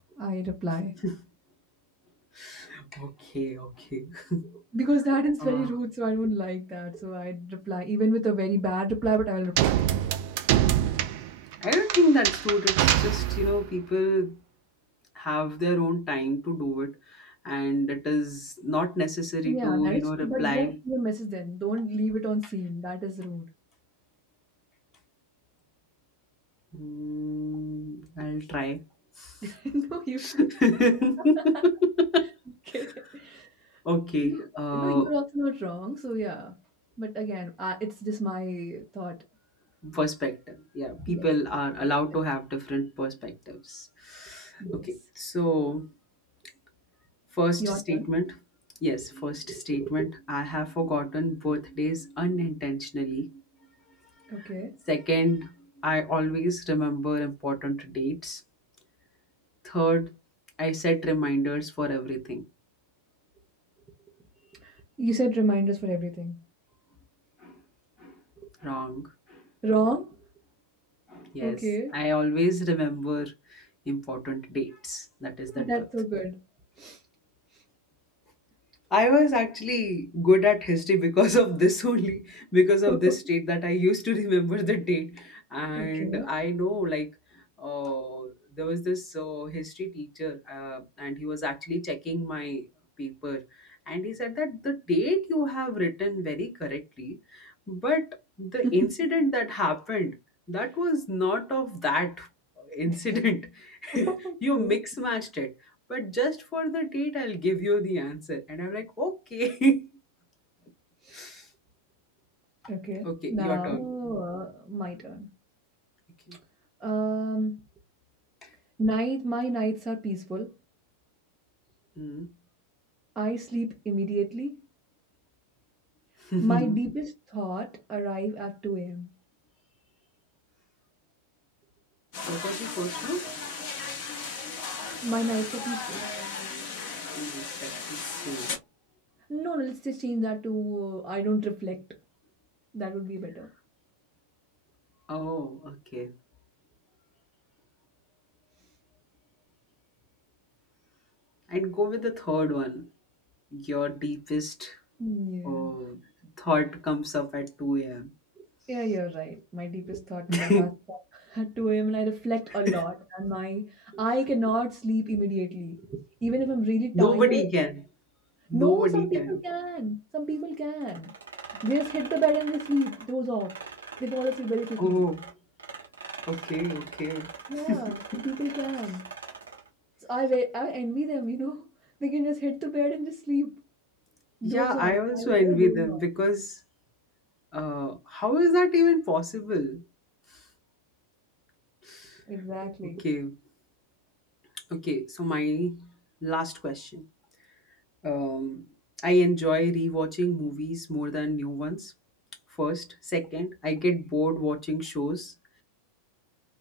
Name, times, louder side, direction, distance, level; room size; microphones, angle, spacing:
voice 1, 0.2-0.9 4.7-9.9 19.4-23.4 29.4-30.3 32.7-33.5 34.2-36.5 37.0-39.2 41.1-41.3 41.8-41.9 44.6-44.9 47.6-48.1 49.5-49.9 54.3-54.8 64.6-66.4 69.6-70.1 71.4-72.0 75.5-76.4 76.8-77.0 82.9-83.0 85.8-86.3 98.6-98.9 103.9-104.8 111.0-111.2 112.7-115.3 116.8-117.6 118.8-120.5 123.2-124.6 126.4-129.1 135.0-136.1 139.3-141.9 142.7-143.5 155.0-155.7 158.4-160.7 161.1-167.4 168.5-171.1 171.6-173.5 174.0-175.0 177.5-179.1 180.1-181.7 182.0-183.5 184.4-186.0 192.3-193.0, right 1 dB, 15° right, 0.7 m, -29 dB
voice 2, 2.3-4.5 5.4-5.7 11.6-14.4 15.1-20.7 26.7-28.8 29.2-29.5 30.2-32.3 32.7-32.9 33.8-35.1 39.8-45.9 47.3-48.4 48.8-53.4 54.2-54.5 54.9-55.5 55.8-58.4 59.6-60.1 60.6-62.4 67.4-67.5 68.0-68.1 68.6-69.4 71.1-71.6 71.9-75.7 78.9-87.1 87.6-92.6 93.0-98.1 98.4-100.2 100.5-102.3 102.6-104.1 104.4-105.5 105.9-109.9 111.1-111.5 113.0-113.9 116.3-116.4 118.4-118.5 122.0-122.3 126.2-126.8 132.3-133.3 137.1-138.5 145.1-146.1 151.5-152.9 153.5-154.8 155.4-156.0 156.4-158.1 160.3-160.8 162.7-162.8 166.9-167.7 168.5-169.3 174.8-175.2 176.3-177.3 177.6-178.2 184.4-186.6 187.5-189.8 191.8-192.2 193.0-193.3 194.7-195.9 196.2-197.0 198.0-198.6 199.0-201.9 202.6-205.3, left 1 dB, 15° left, 1.0 m, -27 dB
sound 1, 9.6-13.7, right 12 dB, 45° right, 0.3 m, -25 dB
sound 2, 132.1-138.6, left 5 dB, 45° left, 0.8 m, -36 dB
sound 3, 170.8-175.3 175.6-179.7, right 5 dB, 75° right, 0.8 m, -42 dB
2.8 x 2.1 x 2.4 m
figure-of-eight pair, 90°, 0 cm